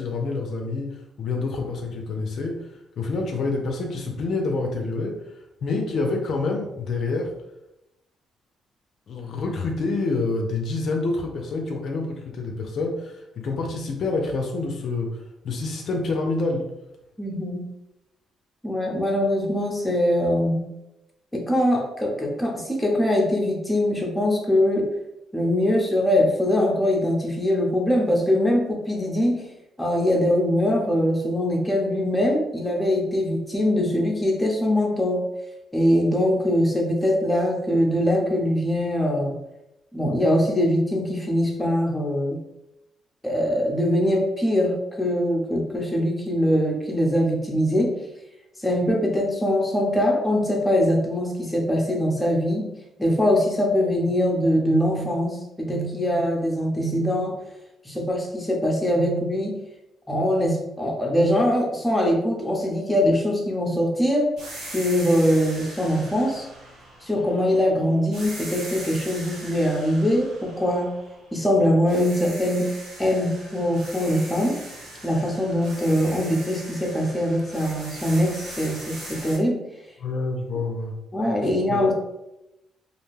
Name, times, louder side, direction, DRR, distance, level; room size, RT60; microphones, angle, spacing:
voice 1, 0.0-2.7 3.0-5.2 5.6-7.3 9.1-16.7 80.0-81.0 81.7-81.9, left 3 dB, 65° left, 2 dB, 0.4 m, -27 dB
voice 2, 17.2-17.7 18.6-20.7 21.3-24.9 25.3-29.5 29.8-35.2 35.7-39.4 39.9-42.4 43.2-48.0 48.6-52.7 53.0-57.4 57.8-59.6 60.1-64.3 64.7-66.5 67.1-70.9 71.3-72.7 73.0-74.6 75.0-79.6 81.1-81.9, left 1 dB, 10° left, -1 dB, 0.7 m, -22 dB
sound 1, 64.4-67.7 68.1-71.5 71.9-79.4, right 1 dB, 80° right, 1.1 m, -40 dB
2.5 x 2.2 x 3.1 m, 0.89 s
cardioid pair, 90°, 0 cm